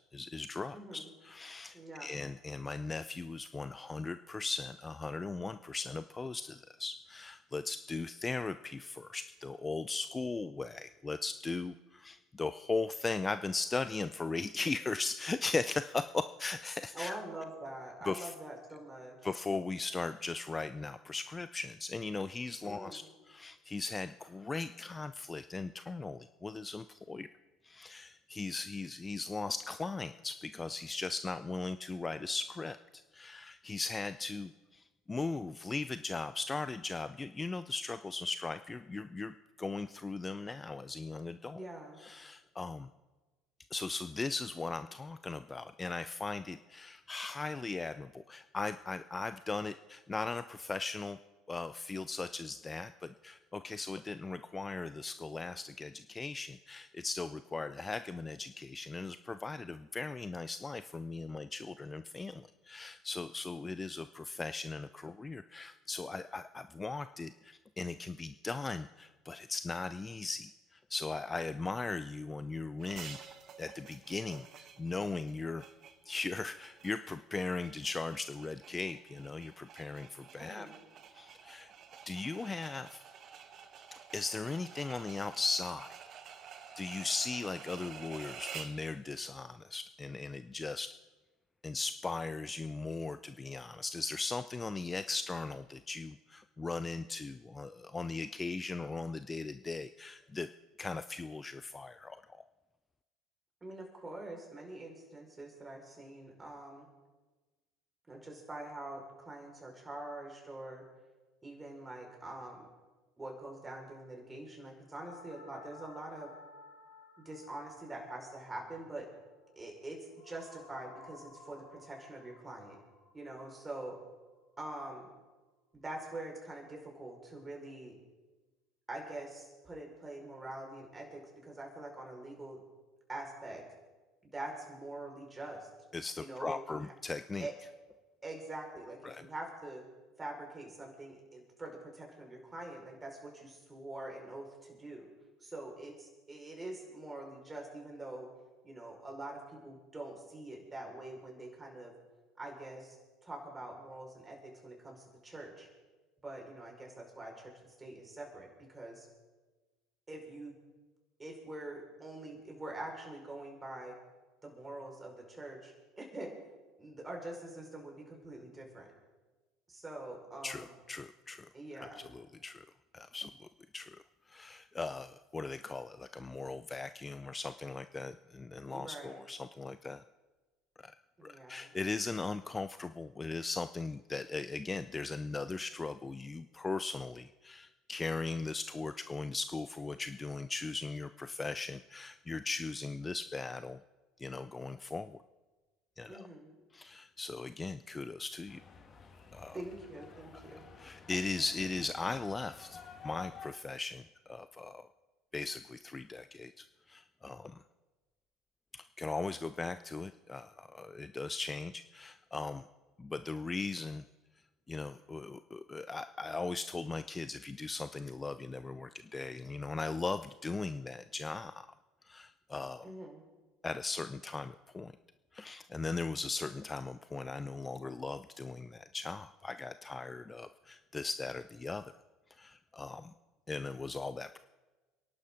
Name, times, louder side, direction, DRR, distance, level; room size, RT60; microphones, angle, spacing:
voice 1, 0.1-17.2 18.0-18.3 19.2-27.3 27.6-32.8 33.1-41.6 42.0-42.9 43.7-51.2 51.5-73.2 73.6-75.6 76.1-80.7 81.1-81.7 82.1-83.0 84.1-86.0 86.8-90.9 91.6-100.5 100.8-102.4 135.9-137.5 139.0-139.2 170.4-172.7 172.9-173.5 173.7-174.0 174.3-180.0 180.8-180.9 181.2-193.8 194.2-195.2 196.0-196.3 196.7-198.6 199.3-199.6 200.3-200.4 200.8-204.9 205.3-207.6 208.7-212.6 213.0-214.0 214.7-221.7 222.0-222.9 223.6-224.9 225.3-231.8 232.4-233.1 233.5-234.4, left 3 dB, 20° left, 12 dB, 0.4 m, -38 dB
voice 2, 0.7-1.1 1.7-2.2 16.9-19.2 22.6-23.1 41.5-42.0 80.4-80.8 103.6-106.9 108.1-110.8 111.4-112.7 113.2-116.3 117.2-119.1 119.6-122.8 123.1-124.0 124.6-125.1 125.7-127.9 128.9-132.6 133.1-133.7 134.2-135.7 136.2-136.9 137.4-137.5 138.2-139.8 140.2-145.1 145.4-148.3 148.6-151.9 152.4-153.0 153.2-155.7 156.2-159.1 160.1-160.5 161.2-164.0 164.4-166.3 166.8-168.9 169.7-170.7 171.5-172.0 178.7-179.2 181.2-181.7 196.1-196.5 199.5-200.7 222.8-223.2, right 1 dB, 20° right, 0 dB, 4.8 m, -45 dB
sound 1, 72.8-88.9, right 7 dB, 45° right, 1.3 m, -51 dB
sound 2, 115.0-125.2, left 3 dB, 75° left, 2.8 m, -57 dB
sound 3, 198.5-203.5, left 5 dB, 35° left, 1.7 m, -51 dB
27.5 x 11.5 x 3.8 m, 1.2 s
figure-of-eight pair, 65°, 0 cm